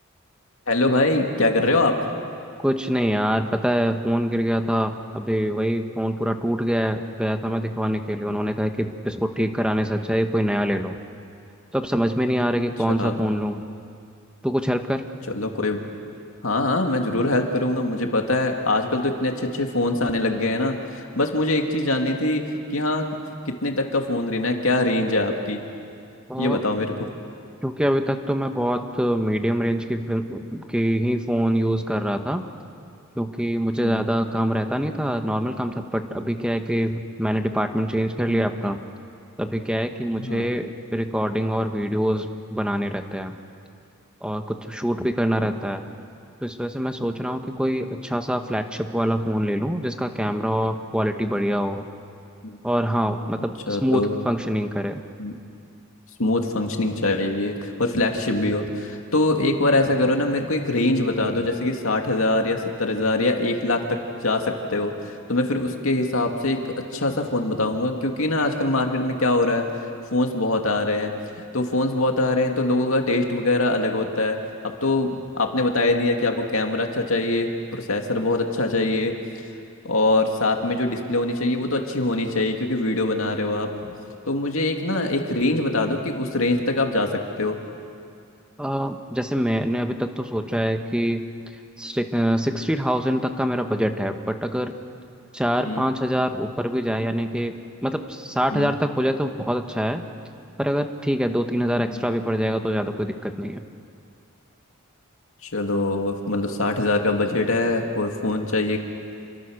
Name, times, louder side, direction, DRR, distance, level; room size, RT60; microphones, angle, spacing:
voice 1, 0.7-2.0 8.3-8.4 13.0-13.1 15.3-15.8 16.4-22.4 22.7-23.1 23.5-25.6 26.4-27.1 33.8-34.1 38.3-38.5 40.2-40.5 47.0-47.1 52.4-52.6 53.7-54.3 55.2-55.3 56.2-66.6 66.9-69.6 70.1-74.4 74.6-79.1 79.8-83.7 84.3-87.6 95.6-95.8 98.5-98.7 101.9-102.0 105.4-108.8, left 2 dB, 70° left, 3 dB, 2.4 m, -23 dB
voice 2, 2.6-11.0 11.7-13.6 14.4-15.0 26.3-26.6 27.6-32.5 33.2-38.8 39.4-43.4 44.2-45.8 46.4-51.9 52.6-55.0 88.6-91.2 91.8-94.7 95.3-100.0 100.6-103.6, equal, 5° right, 6 dB, 1.1 m, -24 dB
29.0 x 23.0 x 6.5 m, 2.4 s
head